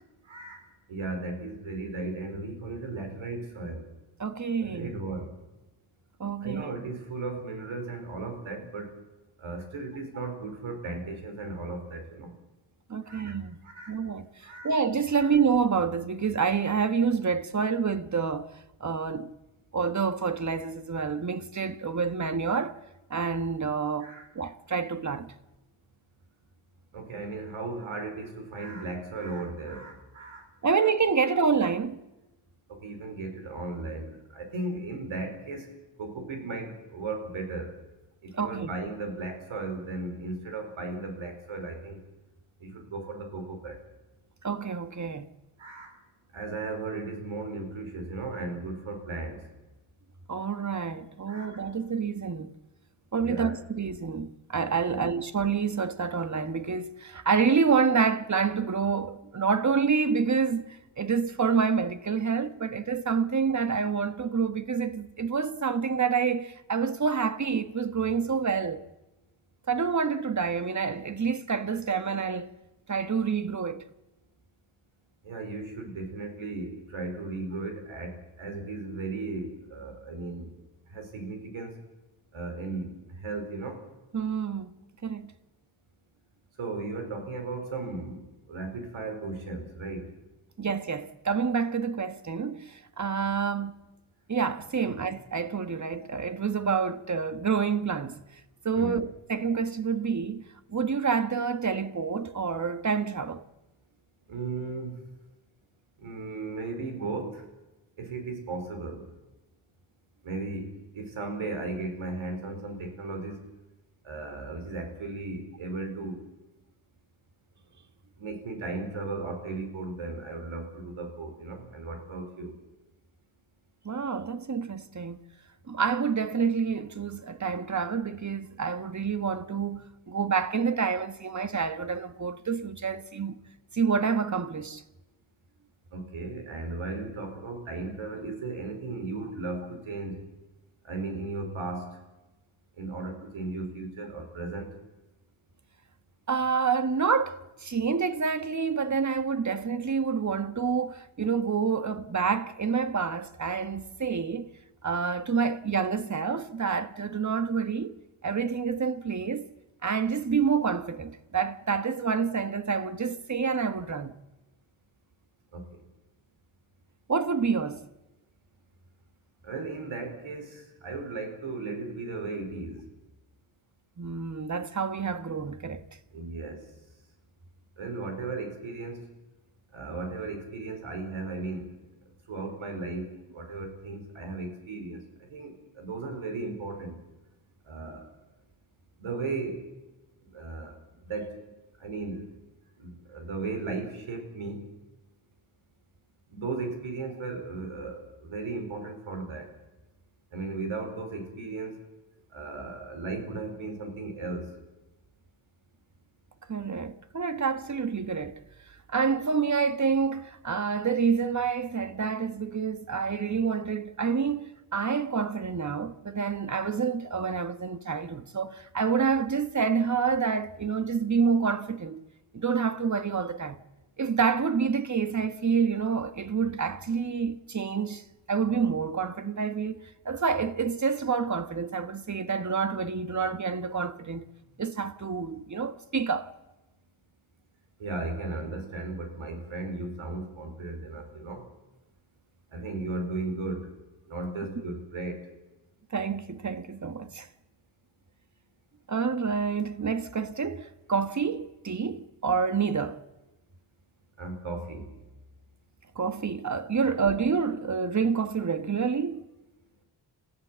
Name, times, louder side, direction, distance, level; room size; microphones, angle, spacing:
voice 1, 0.3-3.9 4.6-5.3 6.4-8.9 9.4-12.3 13.1-14.0 14.4-14.7 15.1-15.4 24.0-24.3 26.9-30.9 32.7-35.7 36.0-37.7 38.2-42.0 42.6-43.8 45.6-45.9 46.3-49.4 51.3-51.6 53.2-53.6 54.8-55.0 75.2-80.5 80.9-81.8 82.3-83.8 86.6-90.1 94.8-95.0 98.7-99.0 104.3-105.0 106.0-107.4 108.0-109.0 110.2-113.4 114.0-116.2 118.2-122.6 135.9-140.2 140.8-142.0 142.8-144.7 165.5-165.6 169.4-172.8 176.1-176.6 177.8-179.0 179.7-181.7 182.3-187.0 187.7-188.1 189.0-189.6 190.3-190.8 191.0-191.4 191.8-192.3 192.8-194.7 196.3-199.5 200.3-201.8 202.3-204.5 237.8-241.4 242.5-243.7 244.1-245.2 254.2-254.9, right 3 dB, 75° right, 4.8 m, -36 dB
voice 2, 4.2-4.9 6.2-6.7 12.9-13.6 13.9-14.3 14.6-18.5 18.8-19.3 19.7-22.8 23.1-25.3 30.6-32.0 38.4-38.7 44.4-45.3 50.3-52.5 53.1-68.8 69.7-72.5 72.9-73.8 84.1-84.7 85.0-85.3 90.6-93.8 94.3-98.2 98.6-100.4 100.7-103.4 123.8-125.2 125.7-133.4 133.7-134.8 146.3-154.5 154.8-158.0 158.2-159.4 159.8-164.1 167.1-167.9 174.0-175.8 206.5-208.4 208.9-222.0 222.3-223.6 224.0-229.8 230.0-234.3 234.6-236.3 245.9-247.3 248.9-253.0 255.9-259.2, right 6 dB, 35° right, 1.6 m, -28 dB
26.5 x 15.5 x 7.6 m
cardioid pair, 55°, 48 cm